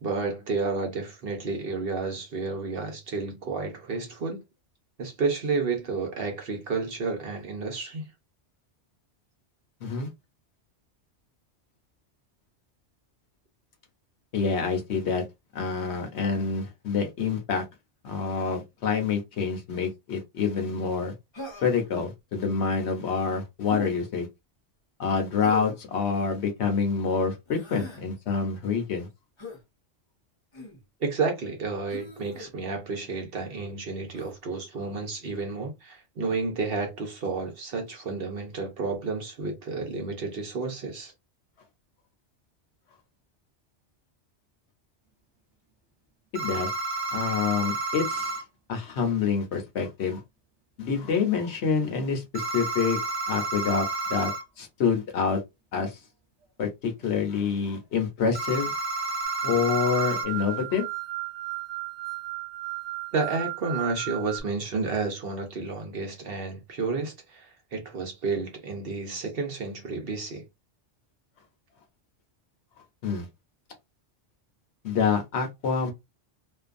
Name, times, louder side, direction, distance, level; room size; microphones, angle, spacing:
voice 1, 0.0-4.4 5.0-8.1 31.0-41.1 63.1-70.4, right 4 dB, 55° right, 0.9 m, -31 dB
voice 2, 14.3-15.2 15.5-17.6 18.0-21.1 21.6-24.3 25.0-29.1 46.3-46.7 47.1-48.4 48.7-50.2 50.8-53.0 53.3-54.3 54.6-55.4 55.7-56.0 56.6-58.7 59.4-60.9 73.0-73.3 74.8-75.9, left 5 dB, 65° left, 1.0 m, -27 dB
Human voice, 21.3-21.9 23.6-23.9 25.4-25.8 27.5-28.0 29.4-29.6 30.5-30.8 31.9-32.5 34.1-34.4, left 2 dB, 30° left, 0.7 m, -41 dB
sound 1, 46.3-48.4 52.3-54.4 58.3-60.2, right 3 dB, 25° right, 0.9 m, -30 dB
sound 2, 59.2-64.4, right 19 dB, 80° right, 1.2 m, -35 dB
2.6 x 2.3 x 2.5 m
omnidirectional pair, 1.2 m